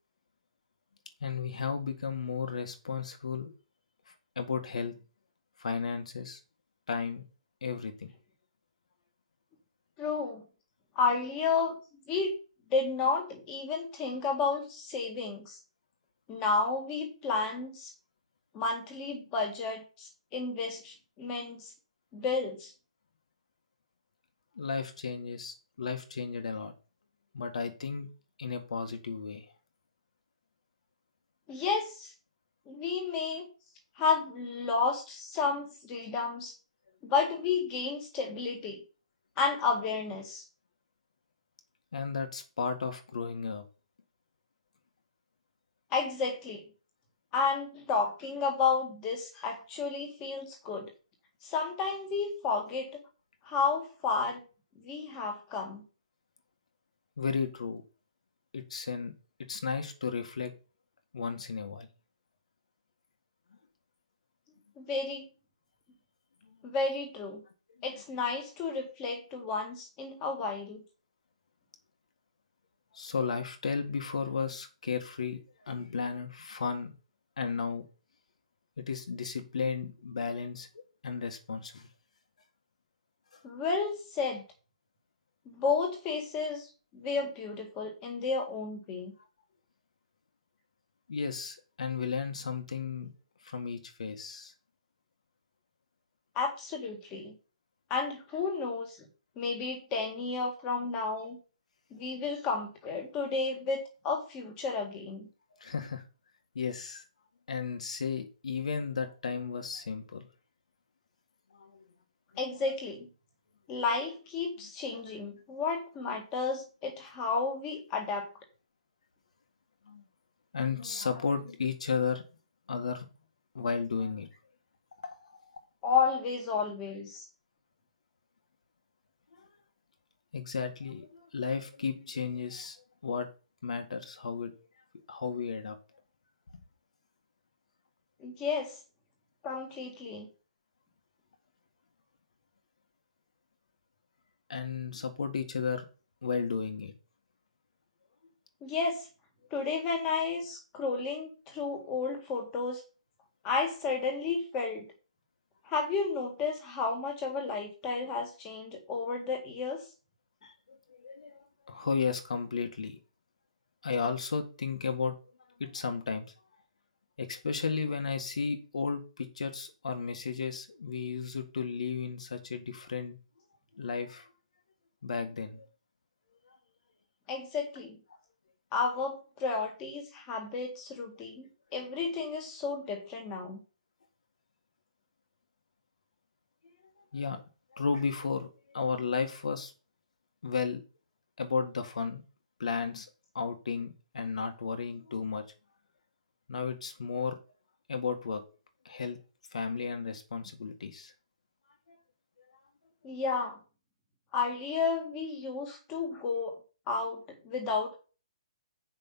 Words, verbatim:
And we have become more responsible about health, finances, time, everything. True. Earlier, we did not even think about savings. Now we plan monthly budgets, investments, bills. Life changes, life changed a lot, but I think in a positive way. Yes, we may have lost some freedoms, but we gain stability and awareness. And that's part of growing up. Exactly. And talking about this actually feels good. Sometimes we forget how far we have come. Very true. It's an it's nice to reflect once in a while. Very, very true. It's nice to reflect once in a while. So lifestyle before was carefree, unplanned, fun, and now it is disciplined, balanced, and responsible. Well said. Both faces were beautiful in their own way. Yes, and we learn something from each phase. Absolutely. And who knows, maybe ten years from now, we will compare today with a future again. Yes, and say even that time was simple. Exactly. Life keeps changing. What matters is how we adapt. And support each other other while doing it. Always, always. Exactly. Life keep changes. What matters how it how we adapt. Yes, completely. And support each other while doing it. Yes, today when I scrolling through old photos, I suddenly felt. Have you noticed how much our lifestyle has changed over the years? Oh yes, completely. I also think about it sometimes, especially when I see old pictures or messages we used to live in such a different life back then. Exactly. Our priorities, habits, routine, everything is so different now. Yeah, true before our life was well about the fun, plans, outing and not worrying too much. Now it's more about work, health, family and responsibilities. Yeah, earlier we used to go out without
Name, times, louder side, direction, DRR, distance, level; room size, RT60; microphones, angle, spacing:
voice 1, 1.2-3.5 4.1-4.9 5.6-6.4 6.9-7.2 7.6-8.1 24.6-26.7 27.3-28.1 28.4-29.5 41.9-43.6 57.2-57.8 58.5-59.1 59.5-60.5 61.1-61.9 72.9-76.9 77.4-77.8 78.8-81.9 83.3-83.4 91.1-93.1 93.4-94.5 105.6-106.0 106.6-107.0 107.5-110.3 111.5-111.8 114.9-115.1 119.9-120.0 120.5-122.2 122.7-123.1 123.5-124.3 125.0-125.6 129.3-129.5 130.3-132.8 133.0-133.3 133.6-134.7 135.1-135.8 144.5-145.9 146.2-146.9 160.4-163.0 163.8-165.2 165.6-166.3 167.2-173.2 173.7-174.3 175.0-175.7 186.6-186.7 187.1-187.4 187.7-189.7 190.4-190.8 191.4-192.2 192.6-193.1 193.3-195.5 196.5-197.4 197.9-198.4 198.9-199.2 199.5-201.1 201.9-202.0, left 5 dB, 70° left, 6 dB, 1.8 m, -34 dB
voice 2, 10.0-10.4 11.0-11.8 12.1-12.3 12.7-15.6 16.3-17.9 18.5-21.7 22.1-22.7 31.5-32.1 32.7-33.4 34.0-36.5 37.0-38.8 39.4-40.4 45.9-46.6 47.3-50.9 51.4-53.0 53.4-54.4 54.8-55.8 64.8-65.2 66.6-67.4 67.8-70.8 83.4-84.4 85.5-86.7 86.9-89.1 96.4-97.3 97.9-99.0 99.4-101.4 101.9-105.3 112.4-113.1 113.7-118.3 125.8-127.3 138.2-138.8 139.4-140.3 148.6-149.1 149.5-152.8 153.4-154.9 155.6-159.8 177.3-178.0 178.7-183.6 203.0-203.6 204.3-206.6 206.9-208.0, left 4 dB, 15° left, 3 dB, 1.8 m, -32 dB
8.3 x 5.9 x 5.6 m, 0.33 s
hypercardioid pair, 180°, 4 cm